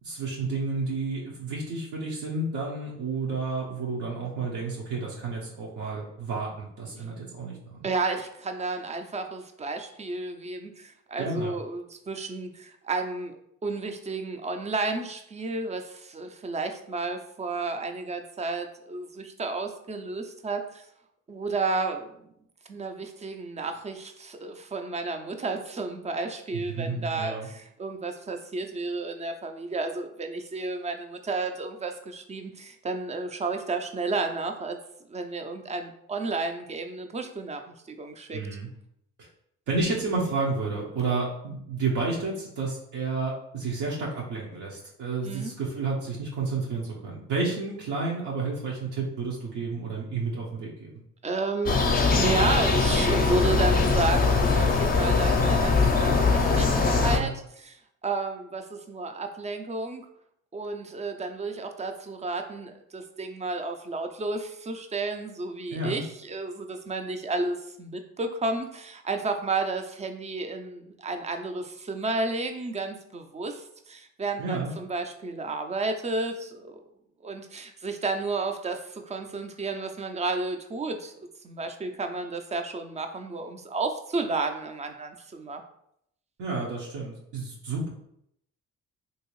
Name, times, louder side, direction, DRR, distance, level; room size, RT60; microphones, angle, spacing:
voice 1, 0.0-7.9 11.2-11.5 26.5-27.5 38.3-38.7 39.2-39.3 39.7-50.9 56.8-57.3 65.7-66.0 74.4-74.7 86.4-87.9, right 3 dB, 75° right, -4 dB, 0.7 m, -31 dB
voice 2, 7.8-20.9 21.3-22.2 22.7-34.8 35.1-37.6 37.9-38.4 45.2-45.5 51.2-57.8 58.0-60.1 60.5-76.9 77.2-85.6, right 3 dB, 25° right, 6 dB, 0.4 m, -32 dB
sound 1, 51.7-57.2, left 4 dB, 30° left, 0.5 m, -22 dB
3.0 x 2.7 x 3.0 m, 0.75 s
cardioid pair, 90°, 30 cm